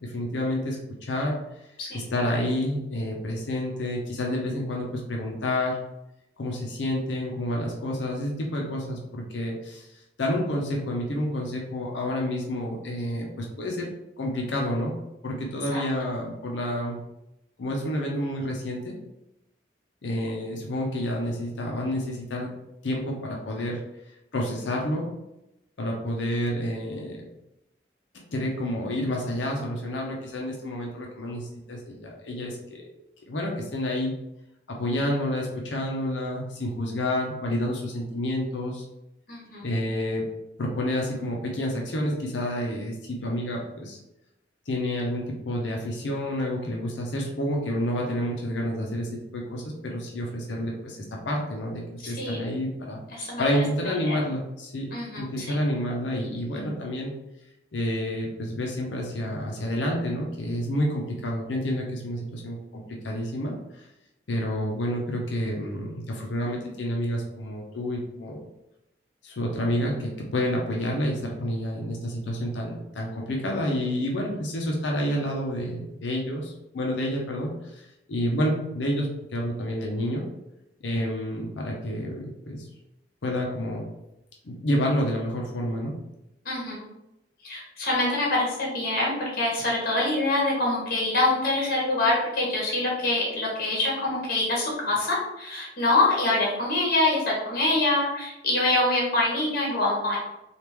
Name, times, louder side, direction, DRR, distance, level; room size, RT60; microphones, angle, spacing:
voice 1, 0.0-1.4 1.9-5.8 6.4-9.9 10.2-13.9 14.2-14.9 15.2-17.0 17.6-18.9 20.0-22.5 22.8-23.8 24.3-25.1 25.8-27.2 28.3-32.9 33.3-34.2 34.7-38.8 39.6-40.3 40.6-44.0 44.7-53.0 53.4-54.9 55.2-57.1 57.7-63.8 64.3-68.4 69.2-80.2 80.8-82.7 83.2-83.9 84.4-85.9, equal, 75° left, 0 dB, 0.6 m, -29 dB
voice 2, 39.3-39.7 52.0-52.4 53.1-53.4 54.0-54.2 54.9-55.6 86.4-86.8 87.4-100.2, left 2 dB, 50° left, -4 dB, 1.1 m, -25 dB
3.4 x 2.5 x 3.0 m, 0.89 s
head